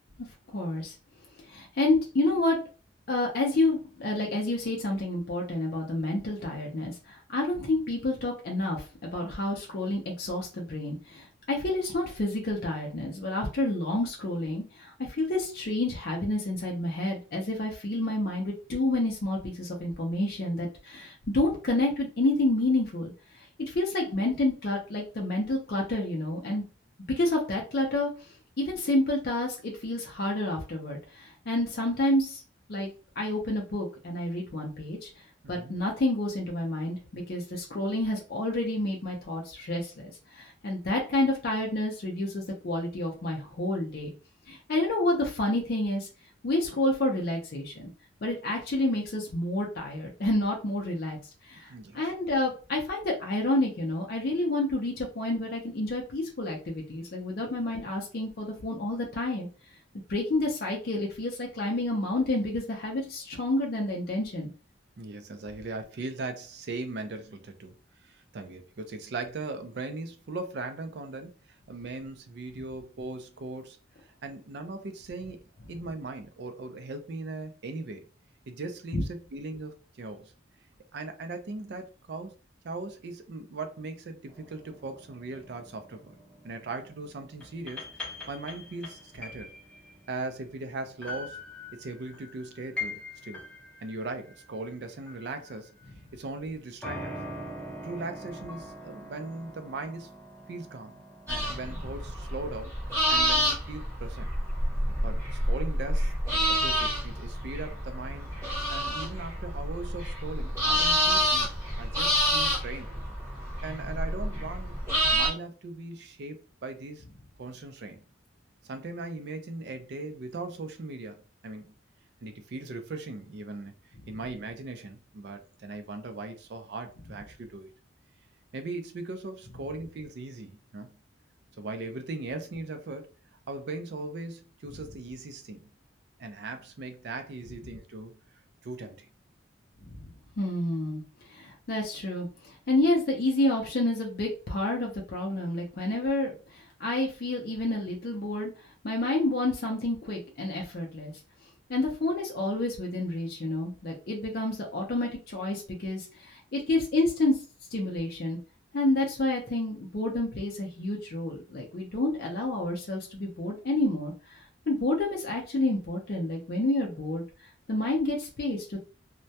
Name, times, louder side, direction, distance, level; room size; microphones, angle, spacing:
voice 1, 0.5-0.9 1.5-2.6 3.1-26.6 27.1-28.3 28.6-32.4 32.7-32.9 33.2-35.1 35.5-44.1 44.5-46.1 46.4-47.9 48.2-51.2 51.4-59.5 60.1-64.5 78.9-79.0 104.9-105.0 139.8-140.0 140.4-141.0 141.3-148.5 148.8-151.1 151.7-157.4 157.7-158.4 158.7-164.4 164.7-168.8, left 2 dB, 55° left, 0.5 m, -29 dB
voice 2, 51.5-52.0 65.0-67.7 68.0-73.8 74.2-75.4 75.7-78.1 78.5-80.3 80.9-82.4 82.6-86.1 86.4-89.5 90.1-91.4 91.7-93.4 93.8-95.7 96.1-97.1 97.8-100.1 100.5-102.7 103.1-104.3 105.0-108.3 108.7-112.9 113.6-114.8 115.1-117.0 117.4-118.0 118.6-121.7 122.2-123.7 124.1-127.7 128.5-130.9 131.6-133.1 133.5-135.7 136.2-138.2 138.6-139.1, right 3 dB, 60° right, 0.4 m, -39 dB
sound 1, 84.3-95.9 96.8-101.6, left 2 dB, 5° left, 0.6 m, -43 dB
sound 2, 101.3-115.3, equal, 15° right, 1.1 m, -28 dB
2.1 x 2.1 x 2.7 m
head